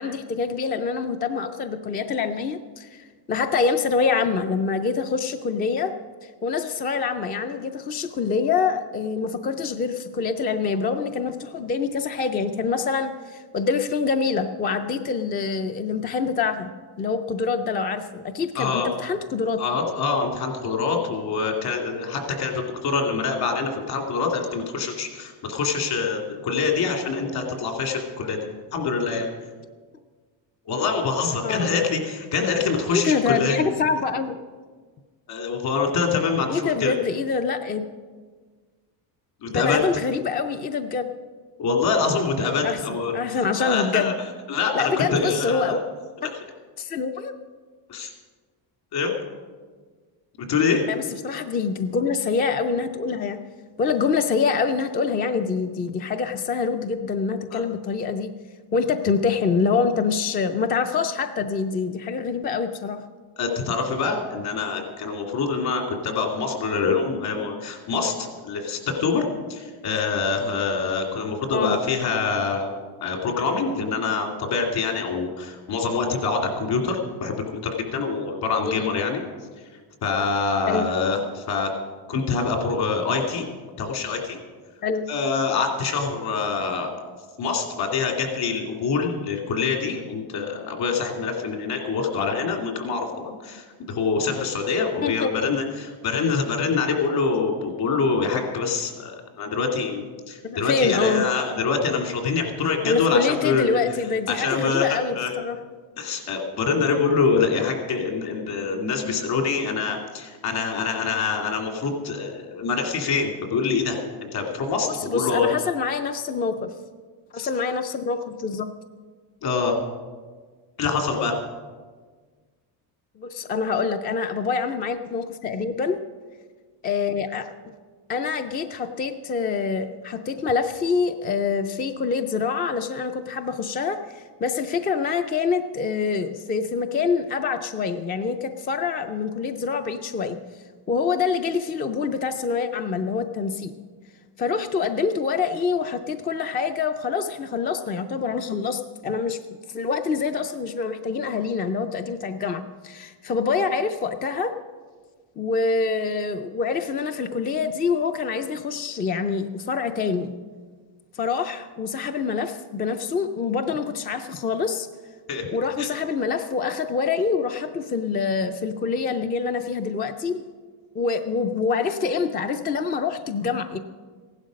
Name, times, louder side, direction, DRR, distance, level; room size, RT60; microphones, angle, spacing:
voice 1, 0.0-5.9 6.2-16.7 17.0-19.6 31.4-31.8 32.9-34.4 36.5-37.9 39.5-41.1 42.6-42.8 43.1-44.1 44.7-45.8 46.8-47.3 50.9-53.4 53.8-58.3 58.7-63.0 71.5-71.8 78.6-78.9 80.7-80.9 84.8-85.1 95.0-95.3 100.4-101.2 102.8-105.6 115.1-116.7 117.3-118.7 123.2-126.0 126.8-127.7 128.1-140.4 140.9-143.7 144.4-149.4 149.7-154.5 155.4-160.3 161.1-164.9 165.5-170.4 170.9-173.8, left 5 dB, 25° left, 8 dB, 0.3 m, -25 dB
voice 2, 18.5-18.9 19.6-28.4 28.7-29.3 30.7-33.6 35.3-36.9 39.4-39.9 41.6-43.2 43.6-44.1 44.5-45.8 46.2-46.3 47.9-48.1 48.9-49.1 50.5-50.8 57.5-57.6 63.4-69.2 69.5-77.3 77.6-79.2 80.0-81.7 82.1-83.4 83.8-84.4 85.1-86.9 87.4-103.8 104.3-105.3 106.0-114.0 114.3-115.5 117.4-117.5 119.4-119.8 120.8-121.3 165.3-165.5 165.8-165.9, left 5 dB, 55° left, 2 dB, 2.5 m, -25 dB
15.5 x 11.5 x 5.2 m, 1.5 s
cardioid pair, 150°, 45 cm